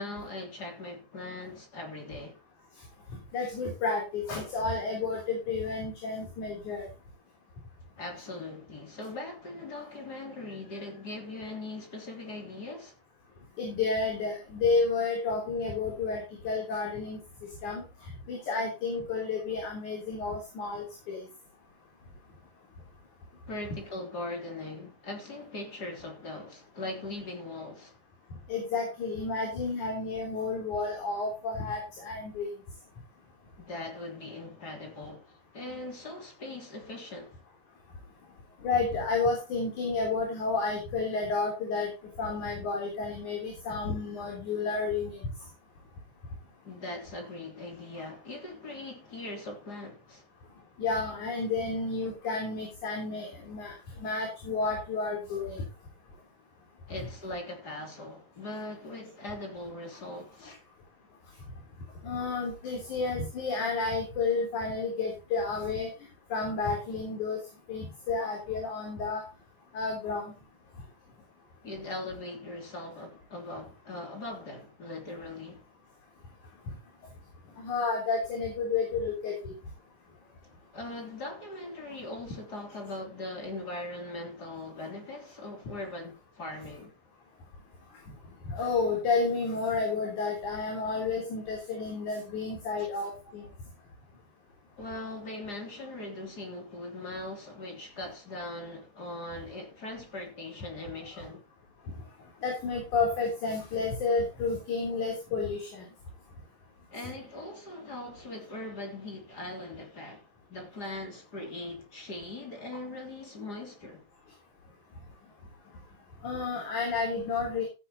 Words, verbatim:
Now I check my plants every day. That's good practice. It's all about the prevention's measure. Absolutely. So back to the documentary. Did it give you any specific ideas? It did. They were talking about vertical gardening system, which I think could be amazing of small space. Vertical gardening. I've seen pictures of those, like living walls. Exactly. Imagine having a whole wall of herbs and greens. That would be incredible. And so space efficient. Right, I was thinking about how I could adopt that from my balcony, maybe some modular units. That's a great idea. You could create tiers of plants. Yeah, and then you can mix and ma- ma- match what you are doing. It's like a puzzle, but with edible results. Uh, seriously, and I could finally get away from battling those peaks appear on the uh, ground. You'd elevate yourself up above, uh, above them, literally. Ah, that's in a good way to look at it. Uh, the documentary also talked about the environmental benefits of urban farming. Oh, tell me more about that. I am always interested in the green side of things. Well, they mention reducing food miles, which cuts down on i- transportation emission. That makes perfect sense. Less uh, trucking, less pollution. And it also helps with urban heat island effect. The plants create shade and release moisture. Uh, and I did not read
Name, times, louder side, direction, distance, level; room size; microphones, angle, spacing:
voice 1, 0.0-2.4 8.0-13.0 23.5-27.9 33.6-37.4 46.6-50.2 56.9-60.6 71.6-75.7 80.7-86.9 94.8-101.4 106.9-114.0, left 2 dB, 25° left, 3.3 m, -40 dB
voice 2, 3.3-6.9 13.6-17.2 17.6-21.3 28.5-32.5 38.6-41.9 42.2-45.2 50.8-55.6 57.0-57.1 60.4-60.5 62.0-65.9 66.3-67.4 67.7-69.2 69.7-70.3 77.6-79.5 88.4-93.5 101.1-101.2 102.4-105.9 112.7-112.8 116.2-117.7, left 4 dB, 45° left, 4.7 m, -31 dB
15.5 x 9.9 x 3.0 m
omnidirectional pair, 4.9 m